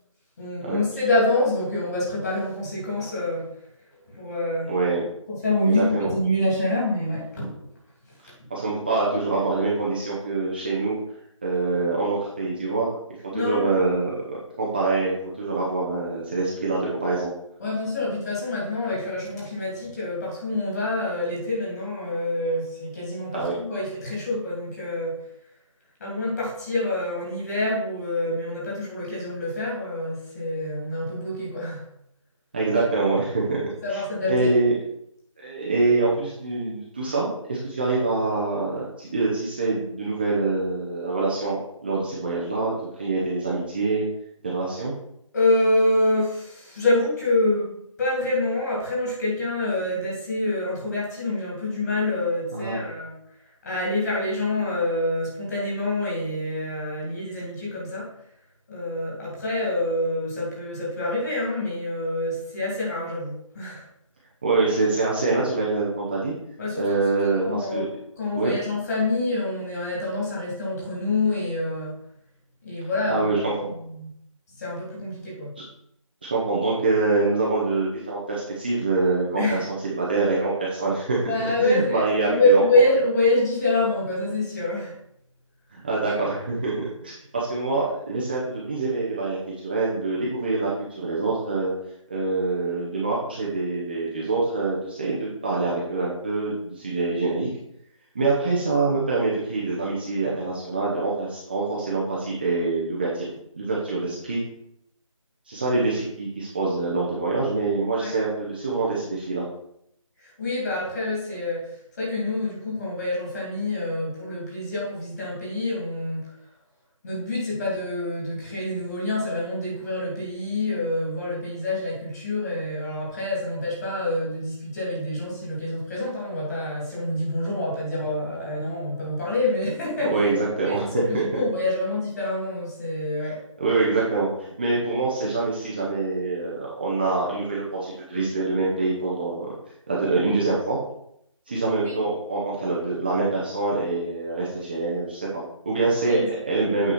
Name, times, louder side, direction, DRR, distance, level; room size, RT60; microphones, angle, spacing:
voice 1, 0.4-3.5 4.1-4.7 5.3-7.7 8.4-8.5 13.3-13.7 17.6-25.2 26.0-31.8 33.8-34.5 45.3-47.7 48.0-53.2 53.6-58.2 58.7-63.8 66.6-67.0 67.4-72.0 72.6-74.1 74.6-75.6 79.4-79.6 81.2-85.0 108.0-108.1 110.2-111.7 112.0-116.3 117.0-130.2 130.6-133.4 141.8-141.9 146.0-146.2, left 1 dB, 30° left, -4 dB, 2.9 m, -26 dB
voice 2, 4.7-5.0 5.7-6.1 8.5-11.0 11.4-12.9 13.3-14.1 14.6-17.3 23.3-23.5 32.5-33.6 33.9-34.0 34.3-34.7 35.4-42.7 43.0-44.0 44.4-44.9 52.5-52.8 64.4-66.3 66.8-67.9 68.3-68.5 73.1-73.5 76.3-82.6 85.7-91.7 92.1-97.5 98.1-103.2 103.5-104.4 105.5-109.4 130.0-131.4 133.6-134.3 134.6-139.5 139.9-140.8 141.5-146.9, right 3 dB, 15° right, -5 dB, 0.8 m, -25 dB
8.3 x 4.8 x 4.3 m, 0.72 s
figure-of-eight pair, 170°, 17 cm